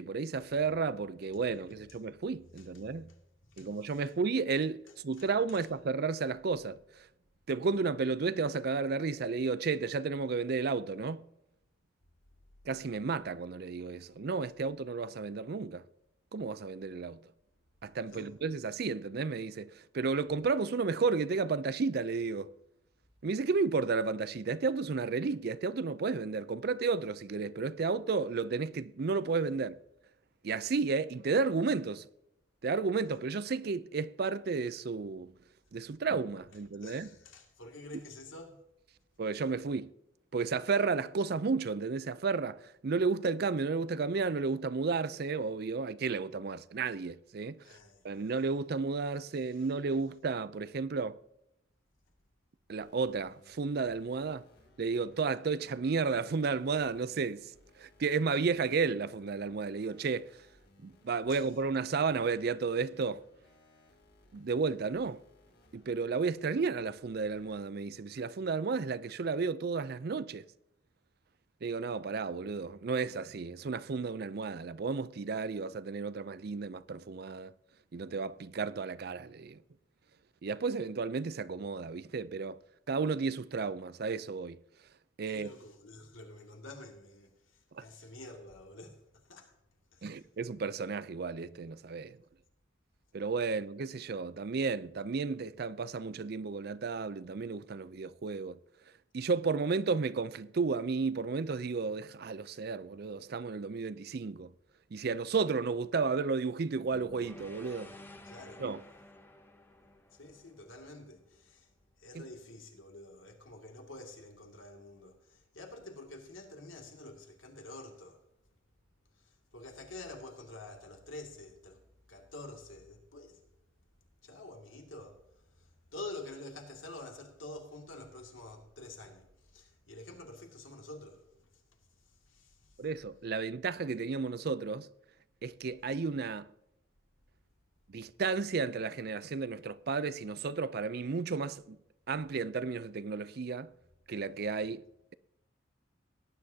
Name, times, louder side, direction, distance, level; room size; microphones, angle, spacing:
voice 1, 0.0-3.1 3.6-6.8 7.5-11.2 12.7-15.8 16.3-17.2 17.8-22.5 23.2-29.8 30.4-32.1 32.6-35.3 35.7-37.1 39.2-39.9 40.3-47.6 48.0-51.2 52.7-54.5 54.8-57.5 57.8-60.4 60.8-63.2 64.3-65.2 65.7-70.4 71.6-77.5 77.9-79.6 80.4-82.6 82.9-84.6 85.2-85.5 87.7-87.8 90.0-92.2 93.1-98.6 99.1-104.5 104.9-107.9 108.6-108.8 112.2-112.3 132.8-134.9 135.4-136.5 137.9-141.8 142.1-143.7 144.1-144.8, right 4 dB, 50° right, 0.4 m, -32 dB
voice 2, 2.6-2.9 3.4-4.0 5.2-5.7 18.1-18.3 36.8-38.6 47.6-48.1 49.5-49.7 61.3-61.5 85.3-89.6 89.9-90.3 108.2-108.7 110.1-111.7 112.0-118.2 119.1-121.8 122.1-123.4 124.2-132.9, left 2 dB, 80° left, 2.3 m, -49 dB
sound 1, 52.8-67.6, left 1 dB, 55° left, 1.9 m, -64 dB
sound 2, 106.9-111.2, left 1 dB, 10° left, 0.8 m, -52 dB
18.0 x 10.0 x 2.8 m
head